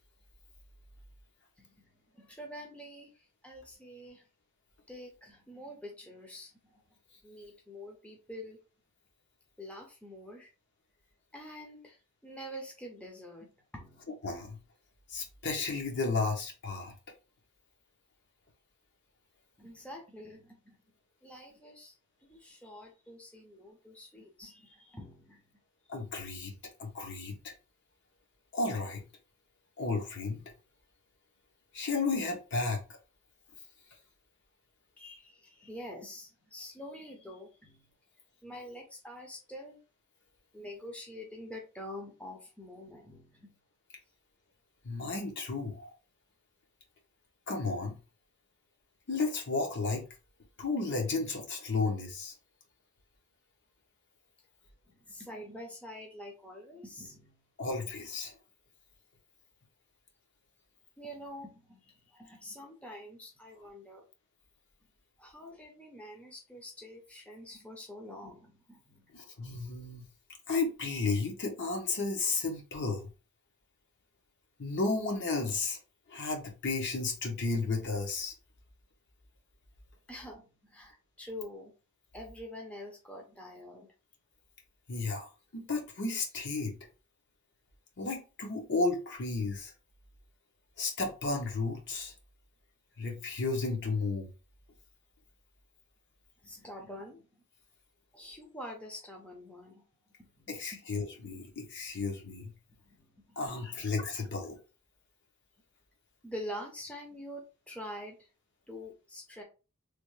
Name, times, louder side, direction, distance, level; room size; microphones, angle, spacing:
voice 1, 1.6-1.9 2.1-4.2 4.9-6.8 7.2-8.6 9.6-10.5 11.3-13.5 13.7-14.1 19.6-20.8 21.2-25.4 35.0-37.9 38.4-39.8 40.5-43.5 54.9-57.4 61.0-64.1 65.2-69.2 80.1-81.7 82.1-83.9 96.4-97.4 98.1-99.8 100.2-100.8 102.8-103.7 106.2-108.3 108.7-109.4, equal, 5° left, 0.6 m, -46 dB
voice 2, 14.2-14.6 15.1-16.9 25.9-26.5 26.8-27.5 28.5-29.0 29.8-30.4 31.7-32.8 44.8-45.9 47.5-48.0 49.1-50.1 50.6-52.3 57.6-58.3 69.1-70.0 70.5-73.1 74.6-75.8 76.1-78.3 84.9-86.8 88.0-89.7 90.8-92.1 93.0-94.3 100.5-102.5 103.4-104.6, left 3 dB, 50° left, 0.9 m, -33 dB
3.3 x 2.4 x 3.2 m
head